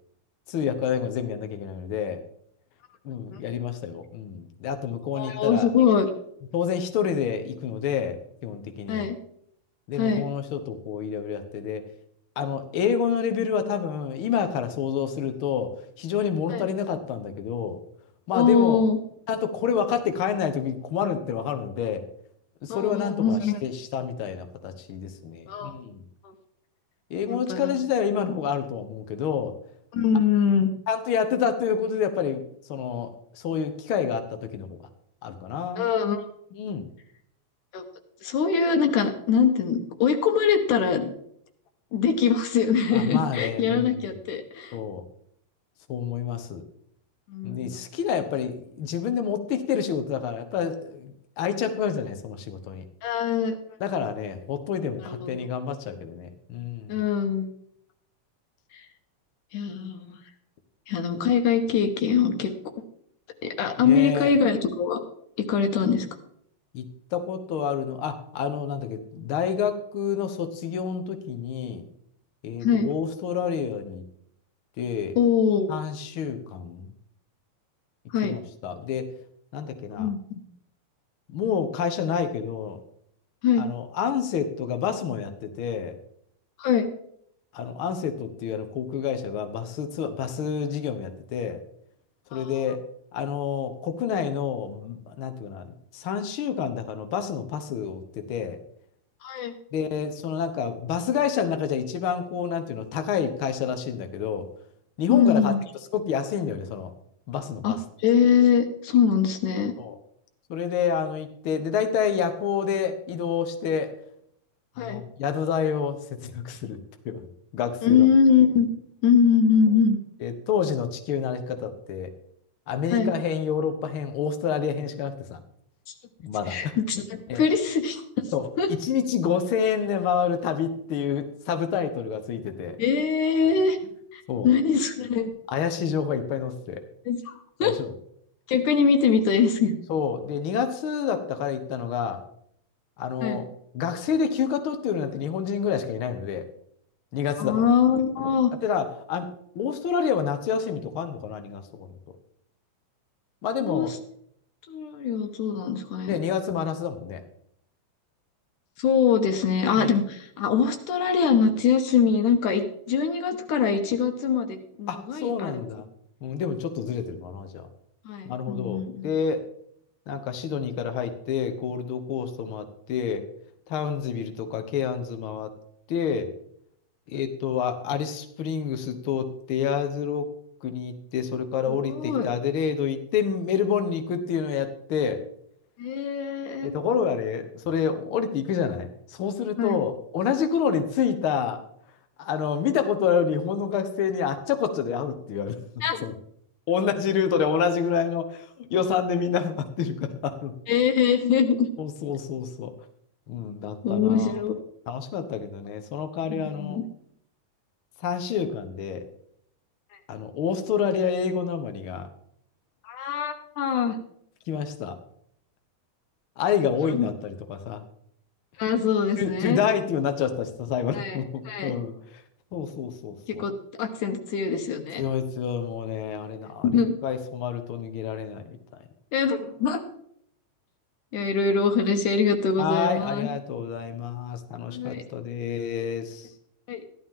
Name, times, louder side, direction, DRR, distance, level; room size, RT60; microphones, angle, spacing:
voice 1, 0.5-2.2 3.0-5.7 6.5-8.2 8.4-9.1 9.9-11.8 12.4-15.7 16.0-17.8 18.3-18.8 19.3-22.0 22.6-26.0 27.1-29.5 30.9-32.4 32.7-34.8 35.2-35.9 36.5-36.9 42.9-44.1 44.7-45.0 45.9-46.6 47.4-52.8 53.8-57.0 63.8-64.3 66.7-66.8 67.1-71.8 72.4-74.0 74.8-75.2 75.7-76.9 78.2-79.1 79.5-80.1 81.3-82.8 83.6-86.0 87.5-91.6 92.3-92.8 93.1-98.6 99.7-104.5 105.0-105.5 105.9-106.9 107.3-107.8 109.8-110.0 110.5-113.9 114.8-116.8 117.0-117.3 117.5-118.1 120.2-122.1 122.7-125.4 126.2-126.7 127.3-127.4 128.3-128.5 128.8-132.8 134.3-134.5 135.5-136.8 137.6-137.9 139.9-142.2 143.0-143.5 143.7-146.4 147.1-147.6 148.6-151.9 153.4-153.9 156.1-157.2 159.7-160.0 164.9-165.9 166.2-167.7 168.2-169.4 170.1-173.2 173.7-175.5 175.9-176.3 177.1-180.3 180.6-185.2 186.6-191.6 192.2-195.6 196.0-196.1 196.7-200.5 201.8-202.7 203.3-204.3 204.9-206.8 208.0-209.0 210.1-212.1 214.5-215.0 216.4-217.8 218.7-218.8 219.2-221.9 222.5-223.5 225.0-228.6 232.6-236.3, left 7 dB, 60° left, 7 dB, 1.5 m, -28 dB
voice 2, 5.1-6.1 8.9-9.2 10.0-10.2 16.5-16.7 18.3-19.0 22.7-23.6 25.5-25.8 26.2-26.3 27.3-27.7 29.9-30.7 35.8-36.3 37.7-37.8 38.2-41.1 41.9-44.8 47.3-47.7 53.0-53.6 55.0-55.5 56.9-57.5 58.7-58.9 59.5-60.2 60.9-62.5 63.4-65.0 65.4-66.1 72.6-72.9 75.2-75.7 78.1-78.4 79.9-80.2 83.4-83.7 86.6-86.9 92.3-92.7 99.2-99.5 105.1-105.6 107.6-109.7 114.8-115.0 117.8-118.7 119.0-120.0 122.9-123.1 126.5-128.0 128.6-128.7 132.8-133.8 134.1-135.3 137.1-137.7 138.5-139.8 143.2-143.4 147.4-148.5 153.5-153.9 154.7-156.2 158.8-165.6 168.1-169.1 181.7-182.3 185.8-186.8 189.6-189.8 195.8-196.1 200.7-201.7 203.8-204.6 206.3-206.8 212.8-214.0 216.9-217.1 218.6-219.6 220.9-221.8 223.3-223.5 223.8-225.0 226.6-227.0 229.1-229.8 231.1-233.3 234.6-235.1 236.7-236.8, left 7 dB, 85° left, 6 dB, 2.7 m, -23 dB
14.5 x 11.5 x 3.7 m, 0.69 s
omnidirectional pair, 3.5 m